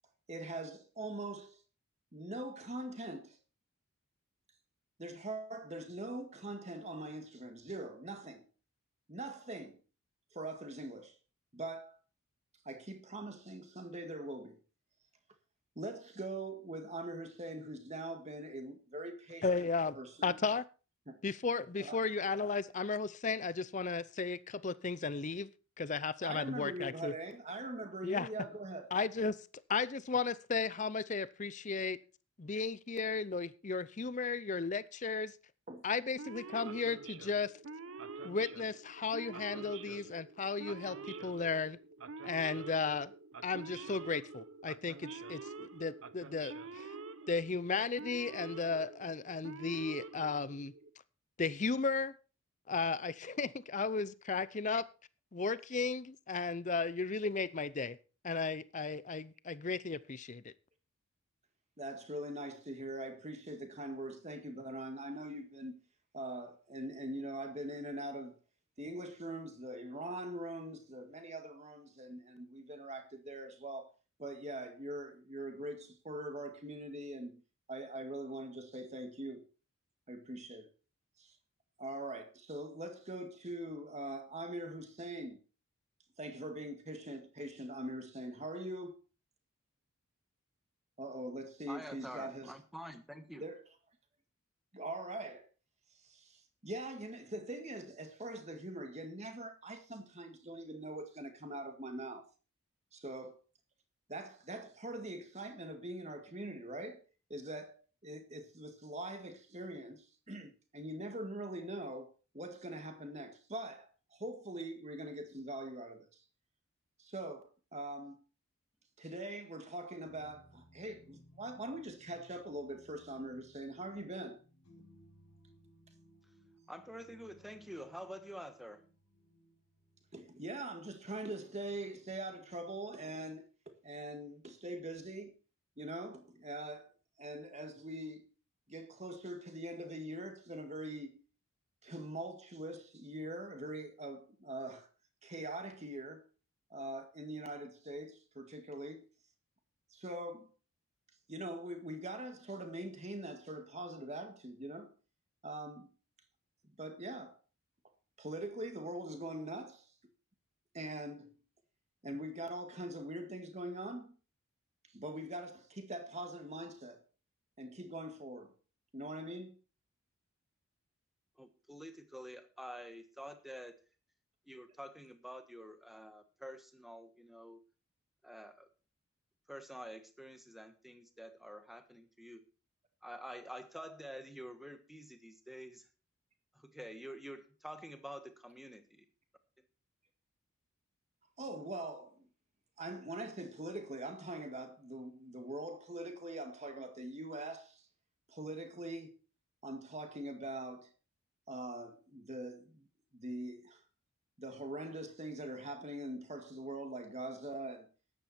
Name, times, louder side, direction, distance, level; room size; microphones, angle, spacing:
voice 1, 0.3-1.6 2.1-3.4 5.0-8.5 9.1-9.8 10.3-11.1 11.5-12.0 12.7-14.6 15.8-19.7 19.9-20.4 21.1-21.2 21.9-22.1 26.2-28.9 35.7-35.9 61.8-65.8 66.1-68.4 68.8-73.9 74.2-77.4 77.7-79.4 80.1-80.7 81.2-81.3 81.8-85.4 86.2-89.0 91.0-92.5 93.4-93.6 94.7-95.5 96.0-102.2 102.9-103.4 104.1-107.0 107.3-107.8 108.0-116.1 117.0-118.2 119.0-124.4 130.1-133.5 133.8-135.3 135.8-136.9 137.2-138.3 138.7-141.2 141.8-144.9 145.2-146.3 146.7-149.0 149.9-150.5 151.3-154.9 155.4-155.9 156.8-157.4 158.2-159.9 160.7-161.3 162.0-164.1 164.9-167.0 167.6-168.5 168.9-169.6 191.4-192.2 192.8-197.8 198.3-199.1 199.6-200.9 201.5-202.9 203.1-203.8 204.4-207.9, right 1 dB, 30° right, 1.9 m, -43 dB
voice 2, 19.4-20.0 20.2-20.6 21.2-25.5 25.8-27.1 28.0-28.3 28.9-29.4 29.7-32.0 32.4-35.4 35.8-37.5 38.2-41.0 41.2-41.8 42.2-43.1 43.4-46.9 47.3-50.7 51.4-52.1 52.7-54.8 55.3-58.0 58.2-60.5, left 4 dB, 35° left, 0.5 m, -35 dB
Male speech man speaking / Siren, 36.2-50.9, right 4 dB, 65° right, 0.7 m, -47 dB
voice 3, 91.7-93.5 126.7-128.8 171.4-173.8 174.5-177.6 178.2-178.7 179.5-182.4 183.0-185.9 186.5-189.0, equal, ahead, 1.3 m, -48 dB
sound 1, 120.0-132.6, equal, 85° left, 5.0 m, -65 dB
13.5 x 10.0 x 4.3 m
head